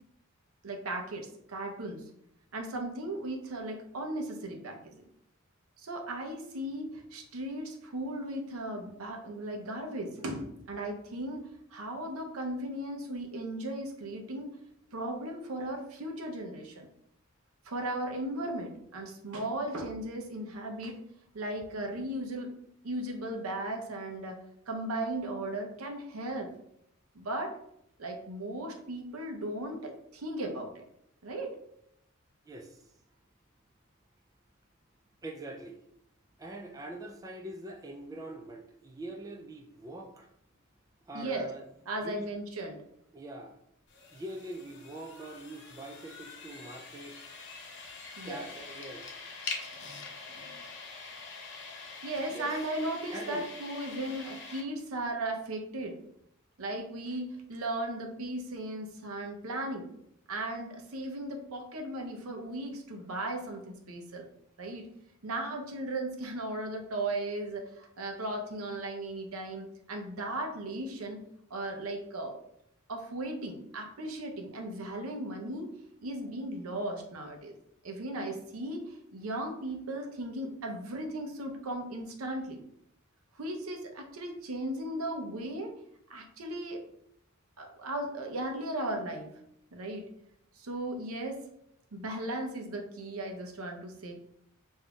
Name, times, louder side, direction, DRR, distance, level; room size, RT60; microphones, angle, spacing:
voice 1, 0.6-2.0 2.5-5.0 5.8-14.5 14.9-16.9 17.6-21.0 21.3-22.5 22.8-26.5 27.1-27.5 28.0-30.7 31.2-31.6 41.1-41.5 41.9-42.8 48.2-48.5 52.0-56.0 56.6-59.9 60.3-64.2 64.6-64.9 65.2-71.2 71.5-72.4 72.9-75.7 76.0-77.5 77.8-82.6 83.4-85.7 86.1-86.8 87.6-89.3 89.7-90.0 90.5-91.4 91.9-94.1, right 1 dB, 80° right, 3 dB, 0.7 m, -36 dB
voice 2, 32.5-32.9 35.2-35.8 36.4-40.3 41.1-41.6 42.0-42.3 43.1-43.6 44.1-47.3 48.2-49.1 52.3-52.6 53.1-53.5, right 1 dB, 15° right, 2 dB, 0.3 m, -43 dB
sound 1, 43.9-54.6, left 4 dB, 60° left, 0.7 m, -44 dB
5.1 x 2.6 x 2.3 m, 0.75 s
head